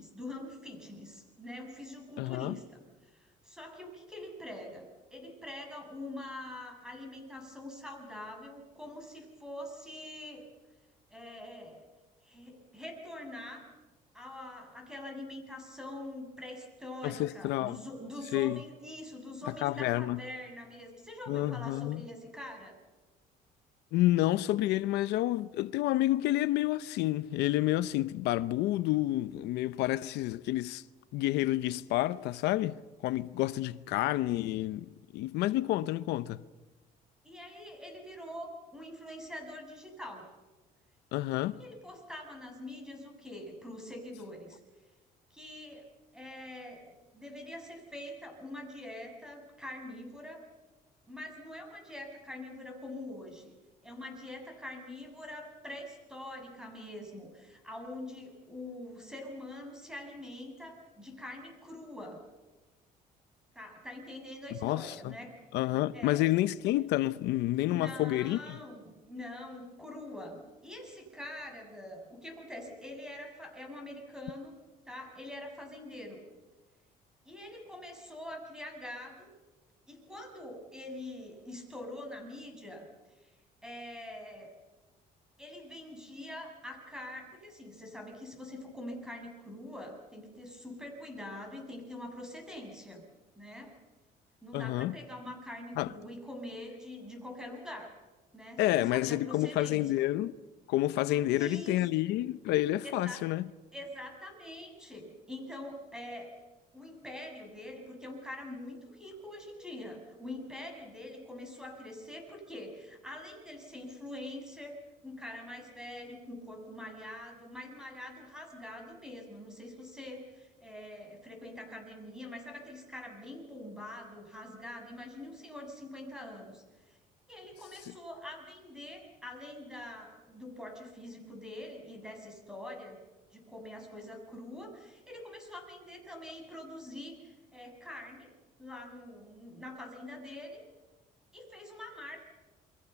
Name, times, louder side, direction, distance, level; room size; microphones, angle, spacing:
voice 1, 0.0-2.8 3.1-10.5 11.1-11.8 12.2-13.7 14.1-22.7 37.2-40.2 41.5-44.6 45.3-45.9 46.1-50.4 51.1-53.5 53.8-62.2 63.5-65.4 65.9-66.2 67.6-74.6 74.9-76.2 77.3-79.3 79.9-82.9 83.2-83.3 83.6-84.5 85.4-93.0 93.4-93.8 94.4-97.9 98.3-99.8 101.1-101.8 102.8-103.3 103.7-106.3 106.7-127.0 127.3-133.0 133.3-138.3 138.6-140.6 141.3-142.3, left 1 dB, 5° right, 7.4 m, -44 dB
voice 2, 2.2-2.6 17.0-17.8 18.3-18.6 19.5-20.2 21.3-22.0 23.9-30.8 31.1-34.9 35.1-36.4 41.1-41.6 64.5-65.1 65.5-68.6 94.5-94.9 95.8-95.9 98.6-100.3 100.7-103.5 127.9-128.0, left 15 dB, 85° left, 0.7 m, -29 dB
29.0 x 23.0 x 7.1 m
cardioid pair, 110°, 17 cm